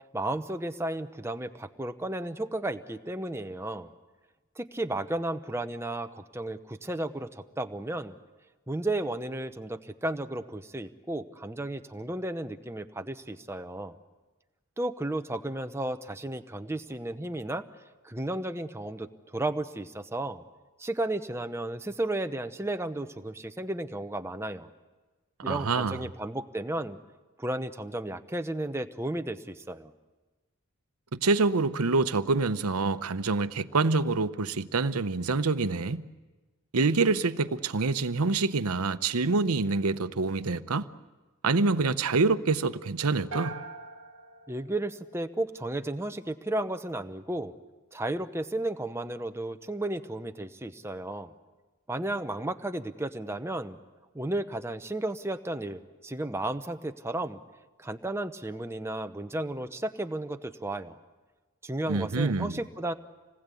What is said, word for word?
마음속에 쌓인 부담을 밖으로 꺼내는 효과가 있기 때문이에요. 특히 막연한 불안이나 걱정을 구체적으로 적다 보면 문제의 원인을 좀 더 객관적으로 볼 수 있고 감정이 정돈되는 느낌을 받을 수 있어요. 또 글로 적으면서 자신이 견딜 수 있는 힘이나 긍정적인 경험도 돌아볼 수 있어서 시간이 지나면 스스로에 대한 신뢰감도 조금씩 생기는 경우가 많아요. 이런 과정이 아하. 반복되면 불안이 점점 약해지는 데 도움이 될 수 있어요. 구체적으로 글로 적으면서 감정을 객관적으로 볼 수 있다는 점이 인상적이네. 일기를 쓸 때 꼭 정해진 형식이나 질문이 있는 게 더 도움이 될까? 아니면 그냥 자유롭게 써도 괜찮을까? 일기를 쓸 때 꼭 정해진 형식이 필요한 것은 아니고 자유롭게 쓰는 것만으로도 충분히 도움이 될 수 있어요. 만약 막막하게 느껴진다면 오늘 가장 신경 쓰였던 일, 지금 마음 상태처럼 간단한 질문이나 문장으로 시작해 보는 것도 좋아요. 중요한 것은 음흠. 형식보다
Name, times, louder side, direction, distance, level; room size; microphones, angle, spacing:
voice 1, 0.1-3.9 4.6-8.2 8.7-14.0 14.8-17.6 18.0-20.4 20.8-24.7 25.4-27.0 27.4-29.9 44.5-47.5 47.9-51.3 51.9-53.8 54.1-57.4 57.8-61.0 61.6-62.9, right 1 dB, 10° right, 0.8 m, -33 dB
voice 2, 25.4-26.0 31.1-36.1 36.7-40.9 41.4-43.6 61.9-62.6, right 3 dB, 80° right, 0.8 m, -26 dB
sound 1, 43.3-45.6, right 3 dB, 60° right, 1.6 m, -42 dB
27.0 x 19.5 x 8.4 m
head